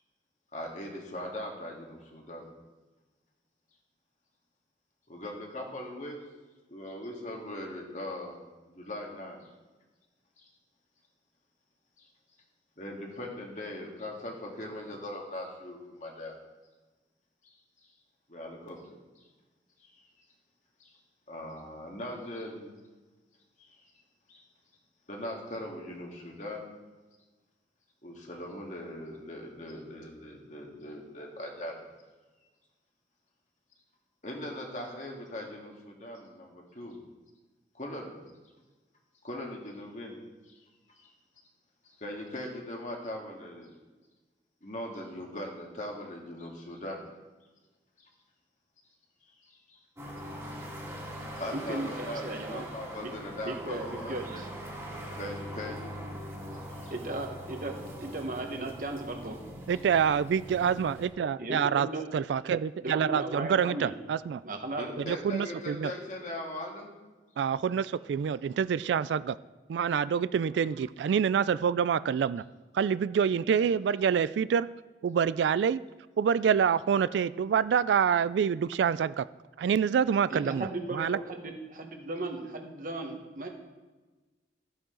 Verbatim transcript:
eighty shuhada bta Junub Sudan. وقبل couple of weeks uh, we celebrated uh, July ninth, the Independent Day. Kan Salva Kiir Meja darab nas fiu fi Madea bi helicopter. Uh, Nazil the Nas Karabu Junub Sudan وسلموا ل ل ل ل للأجانب. عندنا تحرير بتاع جنوب السودان نمبر two. كلنا كلنا جنوبين كاجي كاجي ده ما تعمل Northern Uganda تعمل جنوب السودان. ممكن كاجي كاجي Ita ita ita ma adina chance barko. Ita big asma ita ya ras Salfakir ya la ras John Garang ita asma. Ita kunna sok fi miot. Ah kunna sok fi miot intazir shan sagga. Ma ana do gita miten git. Anina nas alfog da ma kallamna. Khalli big joy inte barja la fitter u barja lay u barja la khona te u badda ga bi duk shan sagga. Anina zatu ma kallamna. Malak حدد حدد زمان حدد زمان ما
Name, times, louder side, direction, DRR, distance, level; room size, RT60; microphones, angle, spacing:
voice 1, 0.5-2.5 5.1-6.2 6.7-8.4 8.7-9.4 10.4-10.5 12.0-12.1 12.8-16.3 17.4-17.5 18.3-19.0 19.9-20.0 20.8-20.9 21.3-22.7 23.6-23.8 24.3-24.4 25.1-26.7 28.0-31.9 34.2-37.0 37.7-38.2 39.2-40.2 40.9-41.1 42.0-43.7 44.6-47.0 48.0-48.1 49.4-49.8 51.4-54.4 55.1-56.0 56.8-56.9 64.8-66.9, left 1 dB, 45° left, 0 dB, 2.0 m, -40 dB
sound 1, 50.0-61.1, equal, 15° right, 2.1 m, -42 dB
voice 2, 51.5-52.6 53.0-53.1 53.4-54.5 56.9-59.4 61.4-62.0 62.8-63.9 64.4-64.9 80.3-83.5, right 2 dB, 50° right, 3 dB, 1.4 m, -36 dB
voice 3, 59.7-61.9 62.1-64.4 65.1-65.9 67.4-69.4 69.7-72.4 72.7-74.7 75.0-75.8 76.2-79.2 79.6-81.2, right 7 dB, 85° right, 16 dB, 0.3 m, -26 dB
14.0 x 8.7 x 3.9 m, 1.3 s
head